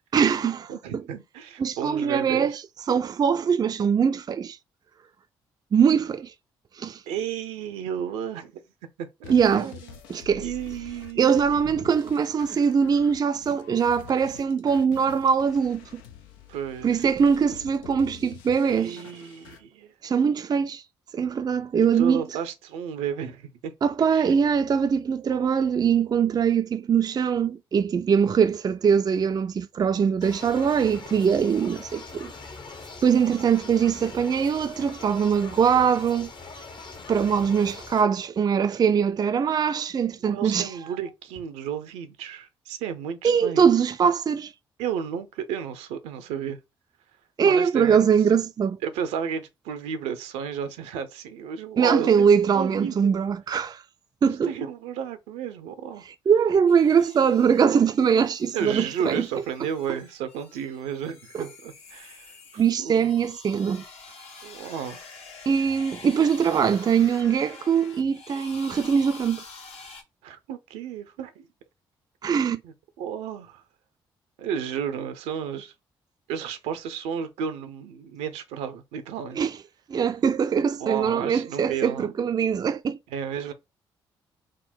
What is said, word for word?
Os cães bebés são fofos, mas são muito feios. Muito feios. Eu... Yeah, esquece. Eles normalmente quando começam a sair do ninho já, são, já parecem um pombo normal adulto. Por isso é que nunca se vê pombos tipo bebés. São muito feios. É verdade, eu admito. Tu adotaste um bebê? Opa, yeah, eu estava tipo no trabalho e encontrei-o tipo no chão e tipo ia morrer de certeza e eu não tive coragem de o deixar lá e criei e não sei o quê. Depois entretanto depois disso apanhei outro que estava magoado. Para mal dos meus pecados, um era fêmea e outro era macho. Entretanto, mas... um buraquinho dos ouvidos. Isso é muito estranho. E todos os pássaros. Eu nunca, eu não, sou, eu não sabia. É, por acaso é engraçado. Eu pensava que era tipo por vibrações ou sei lá assim. Mas, não, uau, tem literalmente um buraco. Tem um buraco mesmo. Não, é bem engraçado, por acaso eu também acho isso. Eu juro, eu só aprendi bem, só contigo mesmo. Por isto é a minha cena. Uau. E, e depois no trabalho tenho um gecko e tenho ratinhos do campo. O quê? Oh, eu juro, são as, as respostas são as que eu menos esperava, literalmente. Yeah, eu sei, oh, normalmente é sempre o que me dizem. É mesmo.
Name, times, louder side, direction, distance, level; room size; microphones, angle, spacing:
voice 1, 0.1-0.7 1.6-2.6 2.9-4.6 5.7-6.3 6.8-7.0 9.3-9.7 10.1-10.5 11.2-16.0 16.8-19.0 20.0-20.8 21.1-22.2 23.8-32.3 33.0-36.3 37.1-40.9 43.2-44.5 47.4-48.8 51.8-53.8 54.2-54.5 56.3-59.3 61.3-61.5 62.6-63.8 65.5-69.4 72.2-72.6 79.4-79.6 79.9-83.0, right 7 dB, 35° right, 0.4 m, -22 dB
voice 2, 0.7-2.5 7.1-8.6 9.0-9.7 10.2-11.4 16.5-17.0 18.6-19.9 21.9-23.7 24.1-24.3 40.2-43.7 44.8-46.6 47.5-48.1 48.8-52.1 52.5-53.1 54.2-56.1 58.5-63.1 64.4-65.0 66.5-66.6 70.2-71.5 72.6-73.6 74.4-75.7 76.3-79.4 80.8-82.1 83.1-83.5, right 8 dB, 80° right, 0.6 m, -33 dB
sound 1, 9.2-19.6, left 7 dB, 85° left, 0.5 m, -46 dB
sound 2, 30.2-38.0, left 3 dB, 45° left, 0.9 m, -42 dB
sound 3, 56.7-70.0, left 4 dB, 65° left, 1.2 m, -47 dB
3.7 x 2.1 x 4.2 m
hypercardioid pair, 50°, 11 cm